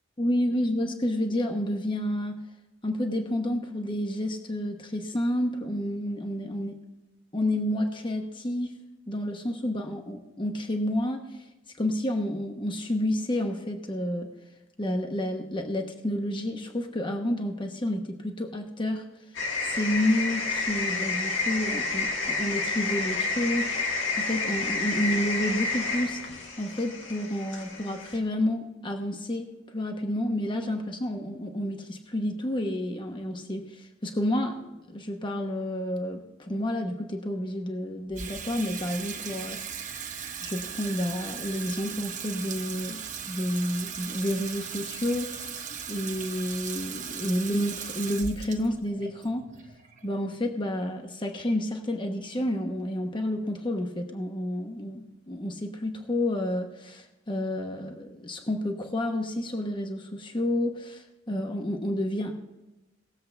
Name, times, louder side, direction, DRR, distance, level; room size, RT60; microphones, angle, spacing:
voice 1, 0.2-2.4 2.8-6.8 7.3-8.7 9.1-11.2 11.8-14.3 14.8-19.0 19.6-23.9 24.2-26.2 26.6-29.5 29.7-39.6 40.4-45.5 45.9-49.4 50.0-62.3, left 1 dB, 25° left, 3 dB, 1.1 m, -30 dB
sound 1, 19.3-28.2, left 3 dB, 75° left, 2.1 m, -30 dB
Water tap faucet / Sink (filling or washing), 38.1-50.5, right 7 dB, 40° right, 1.1 m, -38 dB
19.0 x 7.6 x 3.4 m, 1.1 s
head